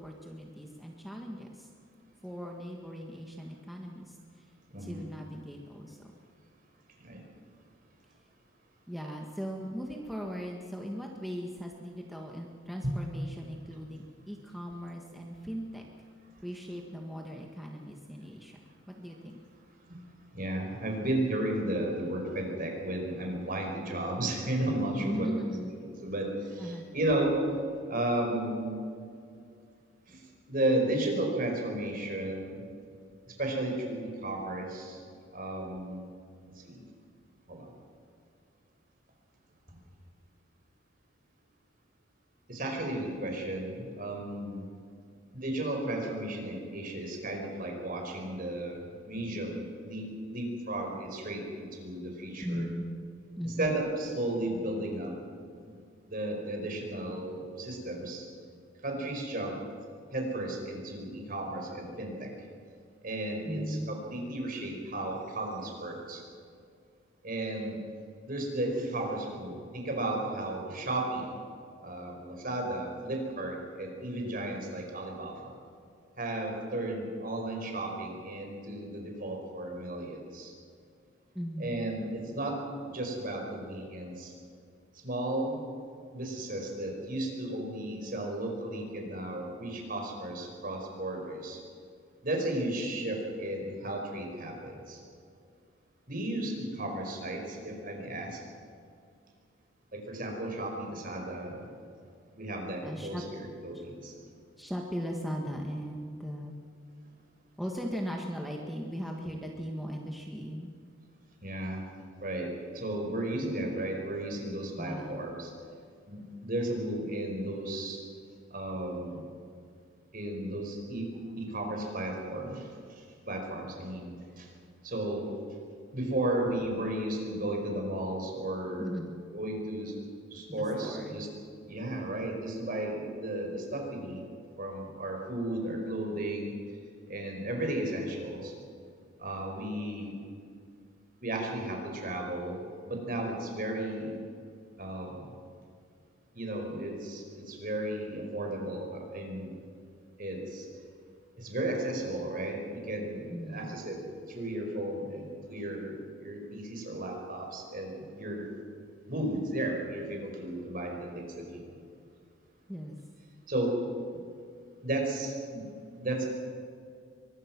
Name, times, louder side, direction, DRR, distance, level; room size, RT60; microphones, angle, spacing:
voice 1, 0.0-1.7 2.2-4.5 4.8-6.0 8.9-15.8 16.4-18.6 18.9-19.4 25.0-25.8 26.6-26.9 52.4-52.9 53.4-53.7 63.5-63.9 81.4-81.7 102.8-103.2 103.7-103.8 104.6-106.5 107.6-110.7 114.8-115.3 128.8-129.1 130.5-131.2 153.3-153.8 162.7-163.0, equal, ahead, 0 dB, 1.6 m, -38 dB
voice 2, 20.3-25.3 25.8-27.3 27.9-28.7 30.1-30.2 30.5-32.6 33.3-35.0 35.3-36.1 36.6-36.8 37.5-37.7 42.5-44.7 45.4-52.7 53.4-55.1 55.6-55.8 56.1-58.3 58.8-59.6 60.1-62.3 63.0-66.2 67.2-67.8 68.3-71.3 71.8-75.5 76.2-80.5 81.6-82.6 82.9-84.3 85.0-85.6 86.1-91.6 92.2-95.0 96.1-98.4 99.9-101.7 102.3-104.1 111.4-111.8 112.2-115.5 116.1-118.0 118.5-119.3 120.1-121.1 121.4-124.5 124.8-125.3 125.9-128.9 129.3-129.9 130.3-131.3 131.7-134.3 134.6-136.5 137.1-138.5 139.2-140.2 141.2-142.6 142.9-144.2 144.8-145.3 146.3-149.5 150.2-150.7 151.4-154.0 154.3-158.5 159.1-161.6 163.5-163.7 164.8-165.7 166.0-166.2, right 1 dB, 45° right, 2 dB, 5.1 m, -34 dB
24.0 x 21.0 x 6.1 m, 2.3 s
head